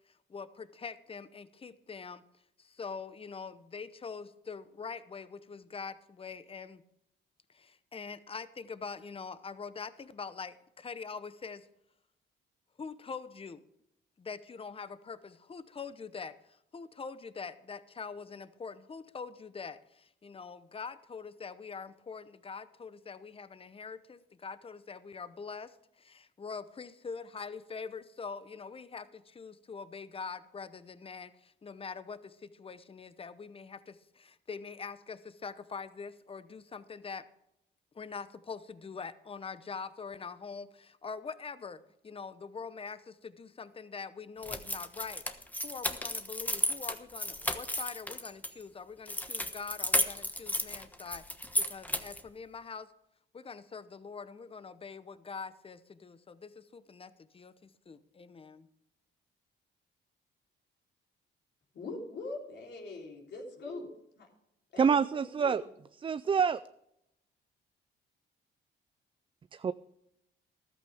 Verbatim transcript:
will protect them and keep them. So, you know, they chose the right way, which was God's way. And and I think about, you know, I wrote that, I think about, like Cuddy always says, who told you that you don't have a purpose? Who told you that? Who told you that that child wasn't important? Who told you that? You know, God told us that we are important. God told us that we have an inheritance. God told us that we are blessed, royal priesthood, highly favored. So, you know, we have to choose to obey God rather than man, no matter what the situation is that we may have to, they may ask us to sacrifice this or do something that we're not supposed to do at, on our jobs or in our home or whatever. You know, the world may ask us to do something that we know is not right. Who are we going to believe? Who are we going to, what side are we going to choose? Are we going to choose God or are we going to choose man's side? Because as for me and my house, we're going to serve the Lord and we're going to obey what God says to do. So this is Swoop and that's the G O T Scoop. Amen. Whoop, whoop. Hey, good scoop. Come on, Swoop, Swoop. Swoop, Swoop.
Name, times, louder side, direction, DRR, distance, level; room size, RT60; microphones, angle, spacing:
voice 1, 0.1-2.2 2.6-6.8 7.5-11.7 12.8-13.6 14.2-37.3 37.9-45.2 45.6-51.2 51.6-52.9 53.3-58.7, left 5 dB, 30° left, 14 dB, 0.8 m, -44 dB
sound 1, 44.4-48.5 49.1-52.3, left 1 dB, 10° left, 1.1 m, -33 dB
voice 2, 61.7-64.3 64.7-65.7, left 3 dB, 60° left, 0 dB, 3.6 m, -43 dB
voice 3, 64.8-65.6 66.0-66.6 69.6-69.7, right 6 dB, 25° right, 15 dB, 0.3 m, -26 dB
14.0 x 12.5 x 3.5 m, 0.80 s
cardioid pair, 90°, 20 cm